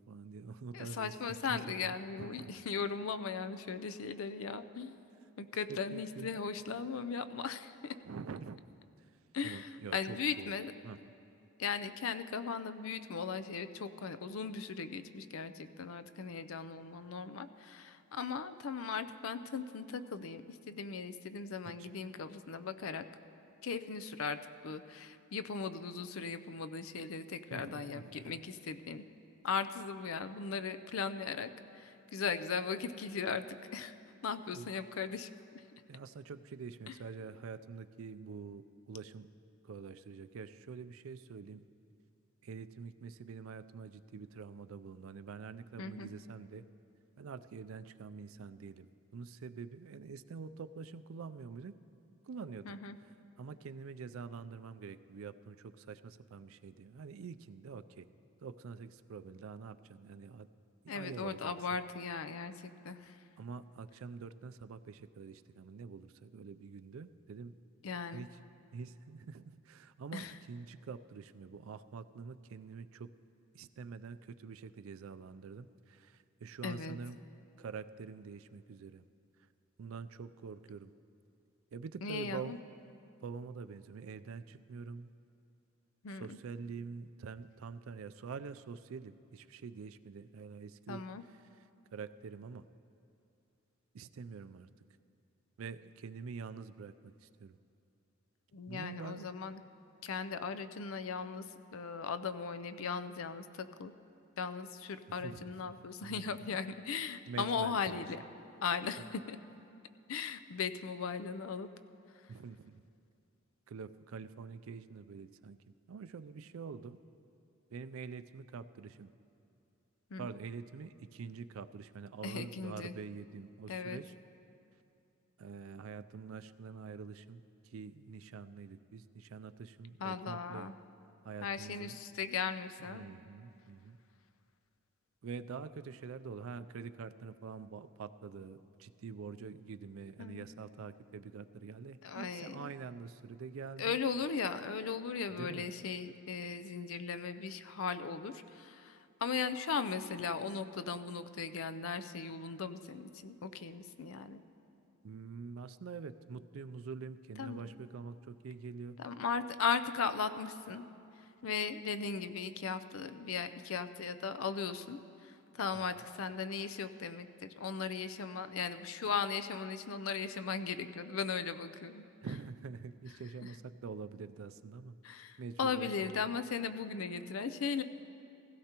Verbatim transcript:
falan diye. O Ya tarz bir saçma sen de yani yorumlama yani şöyle şeyleri ya. Hakikaten hiç de hoşlanmam yapma. Yok yok, Hani çok büyütme. iyi. Ha. Yani kendi kafanda büyütme olan şey çok hani uzun bir süre geçmiş gerçekten artık hani heyecanlı olman normal. Ama tamam artık ben tın tın takılayım istediğim yere istediğim zaman gideyim kafasına bakarak keyfini sür artık bu yapamadığın uzun süre yapamadığın şeyleri tekrardan yap gitmek istediğin artısı bu yani bunları planlayarak güzel güzel vakit geçir artık. Ne yapıyorsan yap kardeşim. Ya aslında çok bir şey değişmeyecek. Sadece hayatımdaki bu ulaşım kolaylaştıracak. Ya şöyle bir şey söyleyeyim. Ehliyetim gitmesi benim hayatıma ciddi bir travmada bulundu. Hani ben her ne Hı kadar bunu hı. gizlesem de ben artık evden çıkan bir insan değilim. Bunun sebebi yani eskiden toplaşım kullanmıyor muyduk? Hı Kullanıyorduk. hı. Ama kendimi cezalandırmam gerekti. Bu yaptığım çok saçma sapan bir şeydi. Hani ilkinde okey. doksan sekiz promil daha ne yapacaksın? Yani a- Evet ayar orada olacaksın. abartı ya gerçekten. Ama akşam dörtten sabah beşe kadar içtik ama ne bulursak öyle bir gündü. Dedim Yani. hiç hiç ama ikinci kaptırışım bu ahmaklığımı kendimi çok istemeden kötü bir şekilde cezalandırdım. Ve şu an Evet. sanırım karakterim değişmek üzere. Bundan çok korkuyorum. Ya bir tık Niye tabii ya? babam, babama da benziyorum. Evden çıkmıyorum. Hı. Sosyalliğim tam tam tam ya so- hala sosyalim. Hiçbir şey değişmedi. Hala eski Tamam. karakterim ama istemiyorum artık. Ve kendimi yalnız bırakmak istiyorum. Bunu Yani o ben zaman kendi aracınla yalnız e, adam oynayıp yalnız yalnız takıl. Yalnız sür aracını ne yapıyorsan yap yani. Ama o Matchman haliyle. tarzı. Aynen. Ha. Batmobile'ını alıp. Calif- Californication da böyleydi sanki. Ama şöyle bir şey oldu. Benim ehliyetimi kaptırışım. Hı Pardon, hı. ehliyetimi ikinci kaptırışım. Yani ağır İkinci. darbe yedim o süreç. Evet. Eee, hayatımın aşkından ayrılışım ki nişanlıydık biz. Nişan atışım ve komple Allah. Her şeyin hayatımızın. üst üste gelmişse. Hı hı, hı hı. Ve daha kötü şeyler de oldu. Ha, kredi kartları falan ba- patladı. Ciddi borca girdim ve hani yasal takip tebligatları geldi. Hepsi Ay. aynı anda sürede geldi. Öyle olur ya, öyle olur ya Değil mi? böyle şey e, zincirleme bir hal olur. Ama yani şu an mesela o noktadan bu noktaya geldin her şey yolunda mı senin için? Okey misin yani? Hmm, aslında evet. Mutluyum, huzurluyum. Kendime baş Tamam. başa kalmak çok iyi geliyor. Tamam artık, artık atlatmışsın. Ve dediğin gibi iki hafta, bir iki haftaya da alıyorsun. Tamam artık sende ne iş yok demektir. Onları yaşama, yani şu an yaşaman için onları yaşaman gerekiyordu. Ben öyle bakıyorum. Hiç yaşamasak da olabilirdi aslında ama mecbur Olabilirdi yaşamam. ama seni bugüne getiren şeyler.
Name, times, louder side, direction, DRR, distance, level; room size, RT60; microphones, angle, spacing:
voice 1, 0.1-2.6 5.7-6.4 8.0-8.7 9.4-10.5 10.8-11.0 21.8-21.9 27.5-28.4 34.5-34.7 35.9-39.3 39.6-41.7 42.4-46.6 47.2-51.7 52.2-53.1 53.4-58.1 58.4-60.5 60.8-61.5 63.4-67.5 68.1-68.3 68.7-73.1 73.5-77.2 77.6-79.0 79.8-80.9 81.7-82.6 83.2-85.1 86.1-91.0 91.3-91.7 91.9-92.7 93.9-94.7 95.6-97.6 98.7-99.3 105.2-106.6 107.3-108.0 112.3-112.8 113.7-115.6 115.9-117.0 117.7-119.1 120.2-124.2 125.4-130.7 131.2-132.0 132.8-134.0 135.2-144.0 145.3-145.7 155.0-159.0 165.7-165.9 172.2-176.2, right 5 dB, 80° right, 13 dB, 0.4 m, -46 dB
voice 2, 0.7-4.9 5.4-7.9 9.3-10.7 11.6-23.0 23.6-24.4 24.6-29.0 29.4-33.9 34.2-35.3 36.9-37.0 45.8-46.1 52.7-53.0 60.9-63.2 67.8-68.3 70.1-70.3 76.6-77.0 82.0-82.6 86.0-86.4 90.9-91.2 98.5-99.6 100.0-101.4 101.7-103.9 104.4-108.2 108.6-109.4 110.1-111.7 120.1-120.3 122.2-122.9 123.7-124.0 130.0-130.8 131.4-133.1 140.2-140.5 142.0-142.7 143.8-154.4 157.4-157.7 159.0-160.8 161.4-167.3 167.6-172.0 175.0-177.8, left 5 dB, 80° left, 11 dB, 0.5 m, -38 dB
16.5 x 16.0 x 2.9 m, 2.7 s
head